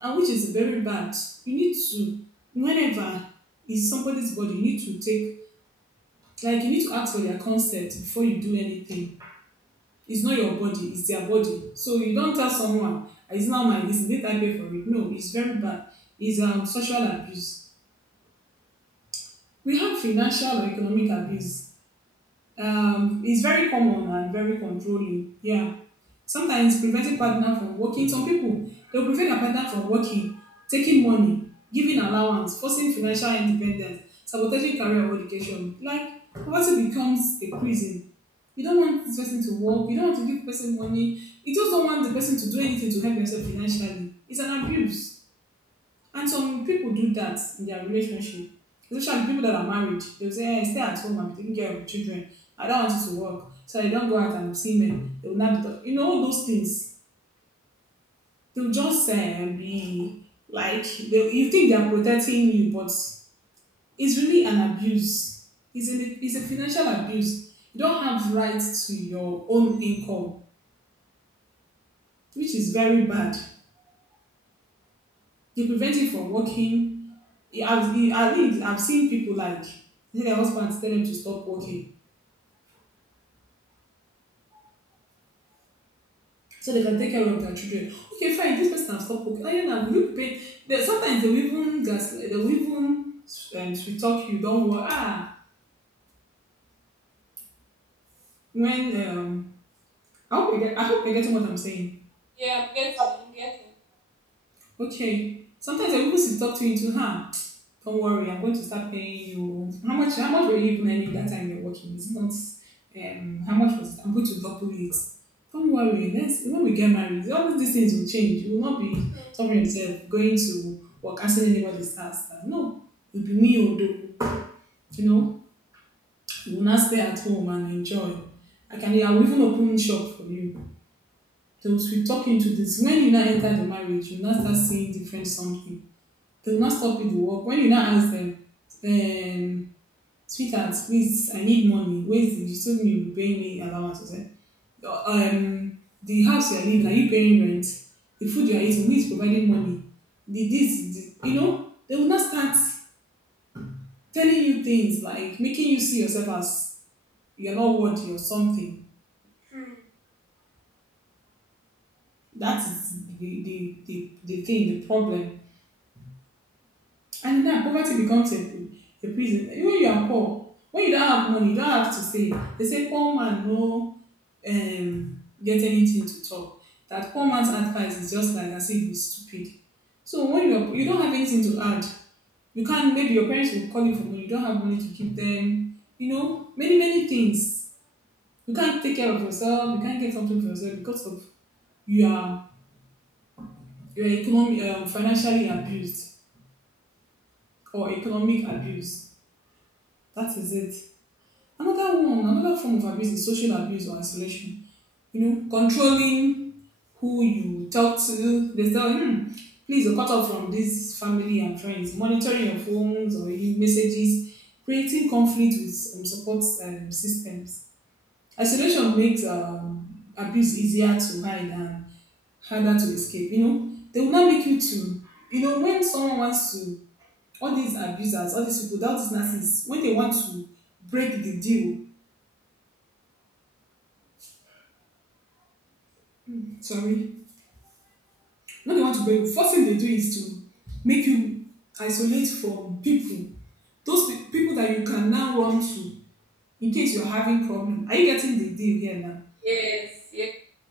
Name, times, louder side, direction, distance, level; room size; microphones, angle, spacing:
voice 1, 0.0-2.2 2.5-3.3 3.6-5.4 6.4-9.4 10.1-15.9 16.2-17.6 19.1-19.2 19.6-21.6 22.6-25.8 26.3-34.0 34.3-38.0 38.6-45.1 46.1-48.5 48.9-52.2 52.6-56.8 58.6-60.2 60.5-63.1 64.0-65.3 65.7-67.4 67.7-70.4 72.4-73.5 75.6-77.1 77.5-79.8 80.1-81.9 86.6-95.3 98.5-99.5 100.3-101.9 103.0-103.1 104.8-107.5 107.8-112.5 112.9-115.0 115.5-122.8 123.1-124.6 125.0-125.4 126.3-128.4 128.7-130.7 131.6-135.8 136.4-138.4 138.8-139.7 140.3-144.2 144.8-145.7 146.0-147.7 148.2-149.9 150.3-152.7 153.5-153.8 154.1-156.6 157.4-158.9 162.3-165.4 166.0-166.1 167.1-168.8 169.0-174.0 174.4-176.5 176.9-179.5 180.1-182.0 182.5-185.7 186.0-187.5 188.5-191.2 191.9-192.4 193.4-196.0 197.7-199.0 200.2-200.8 201.6-204.6 205.1-206.6 207.0-214.4 214.7-217.5 218.4-221.9 222.4-226.8 227.4-230.4 230.9-231.9 236.3-237.2 238.5-241.4 241.7-243.3 243.9-246.0 246.6-249.2, right 1 dB, 15° right, 0.8 m, -24 dB
voice 2, 102.4-103.0 103.4-103.7 119.1-119.3 159.5-159.8 249.4-250.3, right 1 dB, 30° right, 1.2 m, -29 dB
3.5 x 2.5 x 3.1 m
head